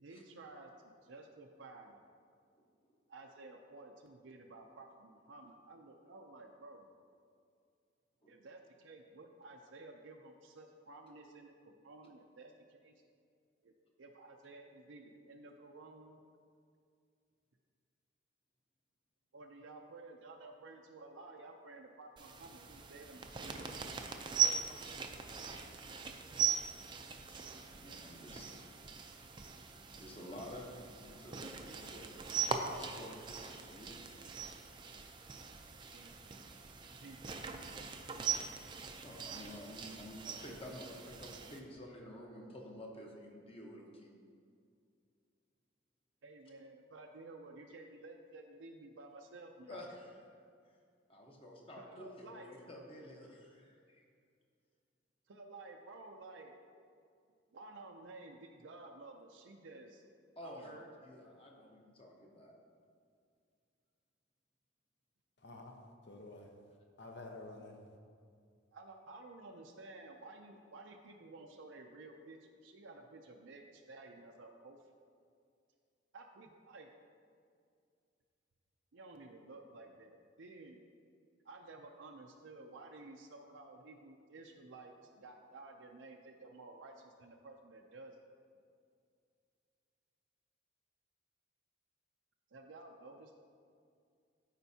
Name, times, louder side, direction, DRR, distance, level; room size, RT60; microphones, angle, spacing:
voice 1, 0.0-2.0 3.1-6.9 8.3-13.0 13.6-16.2 19.3-23.7 24.4-25.2 35.9-36.2 36.5-36.7 37.0-37.2 46.2-49.8 51.8-52.5 55.3-56.5 57.5-60.0 60.4-60.9 68.7-74.8 76.1-76.9 78.9-80.8 81.4-88.2 92.5-93.4, right 2 dB, 80° right, 2 dB, 0.5 m, -53 dB
sound 1, 22.2-41.6, right 7 dB, 25° right, 0.4 m, -40 dB
voice 2, 27.7-28.6 30.0-30.7 31.0-34.1 39.0-44.1 49.7-50.1 51.1-54.0 60.4-62.5, left 1 dB, 30° left, -1 dB, 0.9 m, -51 dB
voice 3, 65.4-66.5 67.0-67.8, left 2 dB, 60° left, 3 dB, 0.8 m, -50 dB
13.5 x 4.5 x 2.8 m, 2.3 s
head